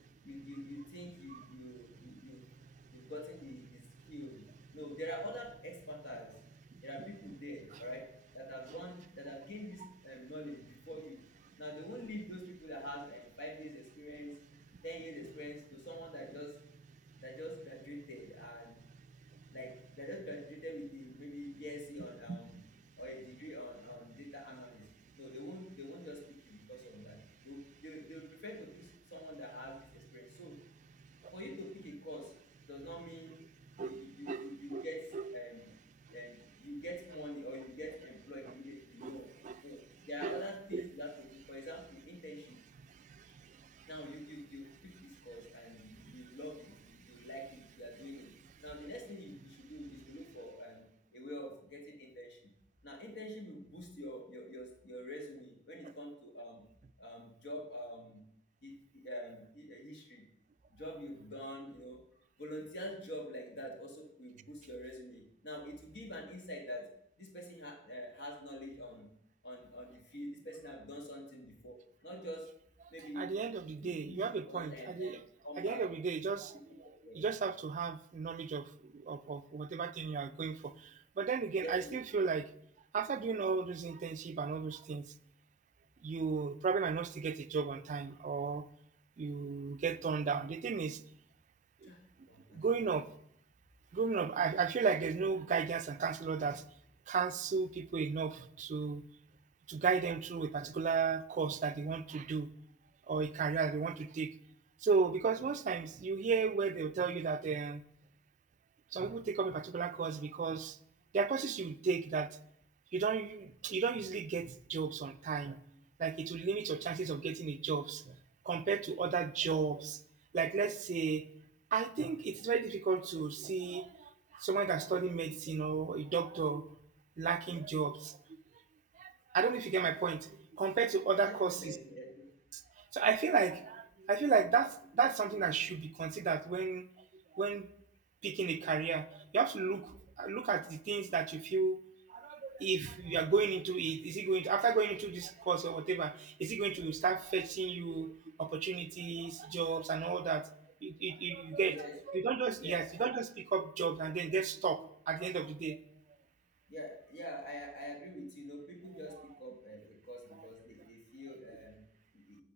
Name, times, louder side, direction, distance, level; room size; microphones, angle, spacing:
voice 1, 0.2-2.4 2.9-4.4 4.7-6.3 6.8-8.1 8.3-11.2 11.6-14.4 14.8-16.5 17.2-18.8 19.5-22.6 23.0-24.8 25.2-27.2 27.4-30.6 31.3-32.3 32.7-33.4 33.8-35.7 36.1-39.3 39.6-42.6 43.9-44.7 45.0-48.3 48.6-50.8 51.1-52.5 52.8-56.6 57.0-58.2 58.6-60.2 60.7-62.0 62.4-66.9 67.2-69.1 69.4-72.5 72.9-73.3 73.8-74.2 74.5-75.8 76.8-77.2 81.6-82.0 91.8-92.0 92.3-92.6 131.3-132.3 151.7-151.9 152.6-152.9 156.7-161.8 162.1-162.4, equal, 75° left, 1.3 m, -46 dB
voice 2, 33.8-34.8 35.1-35.2 39.0-39.6 40.2-40.4 40.7-40.8 73.2-75.2 75.6-76.6 77.2-78.7 79.1-80.7 81.2-82.5 82.9-85.1 86.0-88.6 89.2-91.0 92.6-93.0 93.9-96.6 97.1-99.0 99.7-102.5 103.1-104.3 104.8-107.8 108.9-110.7 111.1-112.3 112.9-115.6 116.0-118.0 118.5-120.0 120.3-121.2 121.7-123.9 124.3-126.6 127.2-128.1 129.3-130.2 130.6-131.7 132.9-136.8 137.4-137.6 138.2-139.1 139.3-141.8 142.1-146.1 146.4-148.1 148.4-150.4 150.8-151.8 152.1-154.8 155.1-155.8 160.4-160.5, right 5 dB, 45° right, 0.3 m, -33 dB
9.0 x 3.4 x 5.9 m
head